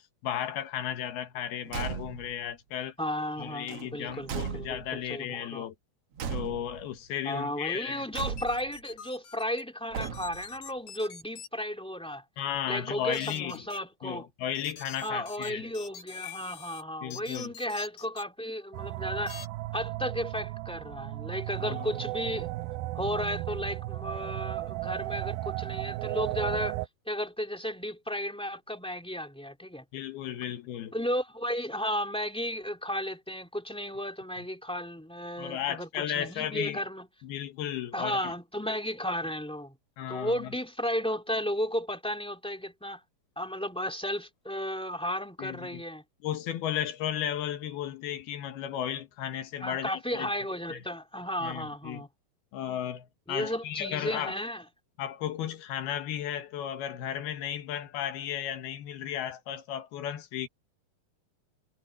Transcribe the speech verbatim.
बाहर का खाना ज्यादा खा रहे हैं, बाहर घूम रहे हैं आजकल, हाँ और हाँ, ये जंक बिल्कुल फूड बिल्कुल ज्यादा बिल्कुल ले सही रहे हैं बोल रहे हो। लोग, तो उससे भी हाँ, उनके। वही जो फ्राइड जो फ्राइड खाना खा रहे हैं ना लोग, जो डीप फ्राइड हो रहा है, हाँ, लाइक जो हो गया ऑयली समोसा आपको। जो ऑयली खाना हाँ, खाते हैं। ऑयली हो गया, हाँ हाँ हाँ, वही बिल्कुल। उनके हेल्थ को काफी मतलब ज्यादा हद तक इफेक्ट कर रहा है। लाइक अगर कुछ भी हो रहा है तो लाइक घर में अगर कुछ नहीं है तो लोग ज्यादा क्या करते हैं, जैसे डीप फ्राइड में आपका मैगी आ गया, ठीक है, बिल्कुल बिल्कुल। तो लोग वही हाँ मैगी खा लेते हैं, कुछ नहीं हुआ तो मैगी खा ल- और अ, अगर आजकल कुछ नहीं ऐसा भी भी है घर में, बिल्कुल। और हाँ तो मैगी खा रहे हैं लोग। तो वो हाँ, डीप फ्राइड होता है, लोगों को पता नहीं होता है कितना अ, मतलब सेल्फ हार्म जी कर जी, रही है। उससे कोलेस्ट्रॉल लेवल भी बोलते हैं कि मतलब ऑयल खाने से हाँ, बढ़ काफी जाता है हाई हो जिससे। जाता है, हाँ जी हाँ जी। हाँ। और ये सब आजकल अगर चीजें आप हैं। आपको कुछ खाना भी है तो अगर घर में नहीं बन पा रही है या नहीं मिल रही है आसपास, तो आप तुरंत स्विगी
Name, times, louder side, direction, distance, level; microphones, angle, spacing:
voice 1, 0.0-3.0 3.4-5.8 6.3-8.1 12.4-13.7 14.0-15.6 17.0-17.5 21.6-21.9 29.9-30.9 35.4-36.8 37.2-38.3 40.0-40.5 45.4-45.8 46.2-50.3 50.7-50.8 51.4-52.1 52.5-54.4 55.0-60.5, left 10 dB, 85° left, 3.5 m, -34 dB
Car / Truck / Slam, 1.6-2.4 3.6-5.1 6.1-6.9 8.1-8.8 9.9-10.6, right 7 dB, 55° right, 1.8 m, -37 dB
voice 2, 3.0-5.7 7.2-12.2 12.7-14.3 15.0-19.4 19.7-22.5 22.9-26.8 27.1-29.8 30.9-35.9 36.1-37.1 37.9-39.8 40.1-43.0 43.4-46.0 49.6-52.1 53.3-54.6, equal, ahead, 2.1 m, -34 dB
sound 1, 8.4-9.6 10.0-11.5 13.1-13.8 14.6-16.8 17.1-18.2 19.3-19.5, left 7 dB, 55° left, 3.7 m, -44 dB
sound 2, 18.7-26.9, right 18 dB, 80° right, 2.3 m, -35 dB
omnidirectional pair, 4.3 m